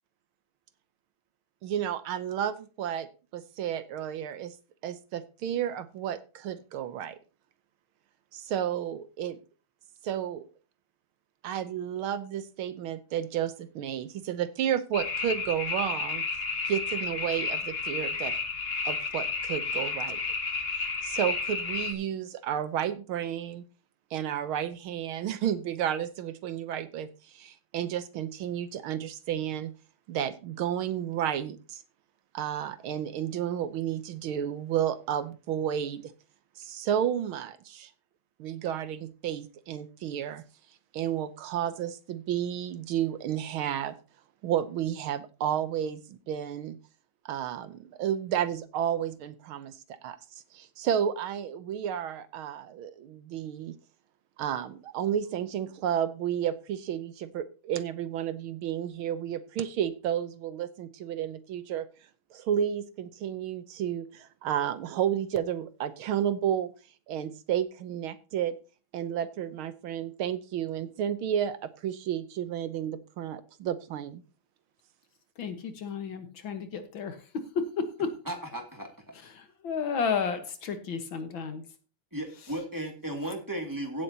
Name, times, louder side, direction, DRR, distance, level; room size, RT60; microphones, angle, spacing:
voice 1, 1.6-3.1 3.3-4.5 4.8-7.2 8.3-9.4 10.0-10.4 11.4-18.4 18.8-20.2 21.0-23.6 24.1-29.7 30.1-31.8 32.3-36.1 36.6-37.9 38.4-40.4 40.9-44.0 44.4-46.8 47.2-50.2 50.5-53.8 54.4-61.9 62.3-66.7 67.1-68.6 68.9-74.2, right 10 dB, 75° right, 12 dB, 1.6 m, -32 dB
sound 1, 14.9-21.9, left 4 dB, 35° left, 1.3 m, -31 dB
voice 2, 75.4-78.2 79.2-81.6, left 5 dB, 65° left, 8 dB, 2.0 m, -32 dB
voice 3, 78.3-78.9 82.1-84.0, right 1 dB, 10° right, 2 dB, 2.1 m, -35 dB
16.5 x 7.6 x 2.9 m, 0.35 s
omnidirectional pair, 2.4 m